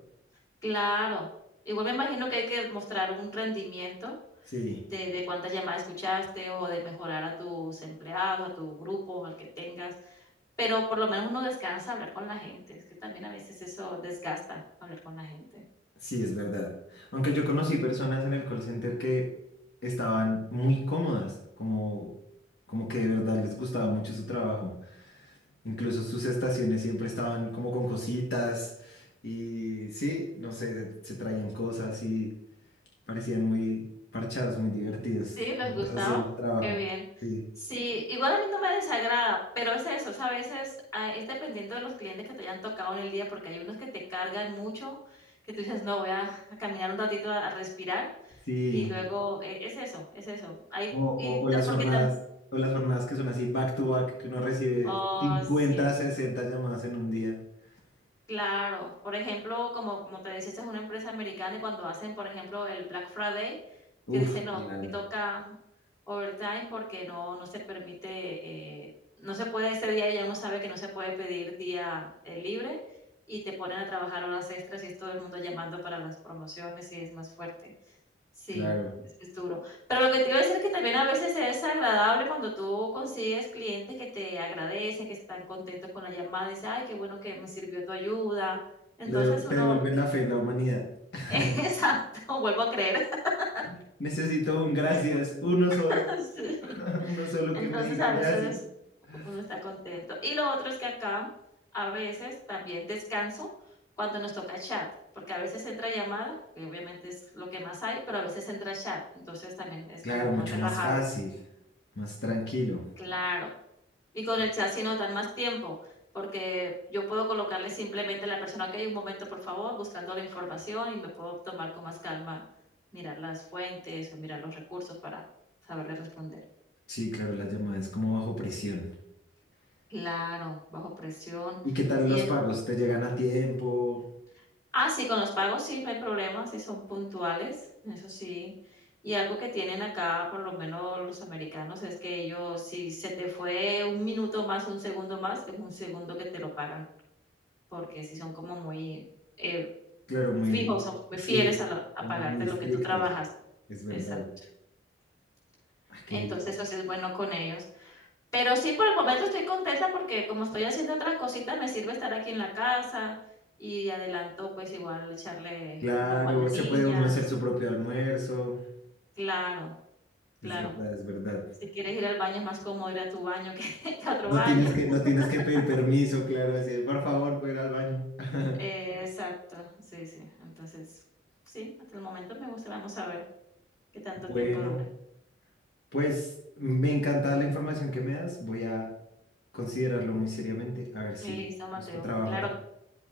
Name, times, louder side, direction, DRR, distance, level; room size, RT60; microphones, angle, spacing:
voice 1, 0.6-1.3 1.7-4.1 4.9-10.2 10.6-15.6 35.4-36.2 36.6-37.0 37.6-45.2 45.6-48.4 48.7-50.9 51.2-51.4 51.7-52.1 54.8-55.5 55.7-55.9 58.3-63.6 64.1-64.6 64.9-65.5 66.1-68.9 69.2-72.8 73.3-77.7 78.4-78.7 79.3-88.6 89.0-89.8 91.3-92.0 92.3-93.6 95.9-96.7 97.0-98.5 99.2-101.3 101.7-103.5 104.0-104.8 105.2-109.0 109.3-111.0 113.0-113.5 114.1-115.7 116.1-119.2 119.4-122.4 122.9-125.2 125.7-126.4 129.9-131.6 132.1-132.3 134.7-137.5 137.8-138.5 139.0-146.8 147.7-149.0 149.4-149.7 150.5-151.8 152.1-152.6 152.8-153.3 153.9-154.2 156.1-158.1 158.3-163.1 163.6-167.2 169.2-169.7 170.4-170.8 171.8-174.8 178.6-180.8 181.5-183.2 184.0-184.8 191.2-192.5, left 1 dB, 20° left, -7 dB, 3.3 m, -33 dB
voice 2, 16.0-19.3 19.8-22.1 22.7-25.3 25.6-32.3 33.1-33.8 34.1-35.3 35.8-36.8 37.2-37.4 48.5-48.9 50.9-52.1 52.5-54.9 55.2-57.4 64.1-64.9 78.5-78.9 89.1-90.8 91.1-91.5 94.0-96.0 96.6-98.5 99.1-99.3 110.0-111.3 112.0-112.8 126.9-128.9 131.6-134.0 150.1-150.9 151.3-151.5 152.0-153.0 153.7-154.2 155.9-156.3 165.8-168.6 170.4-171.4 174.3-178.6 184.3-184.8 185.9-186.3 186.6-188.9 189.5-191.4 191.8-192.5, left 1 dB, 65° left, -1 dB, 1.3 m, -29 dB
10.5 x 7.9 x 2.5 m, 0.80 s
head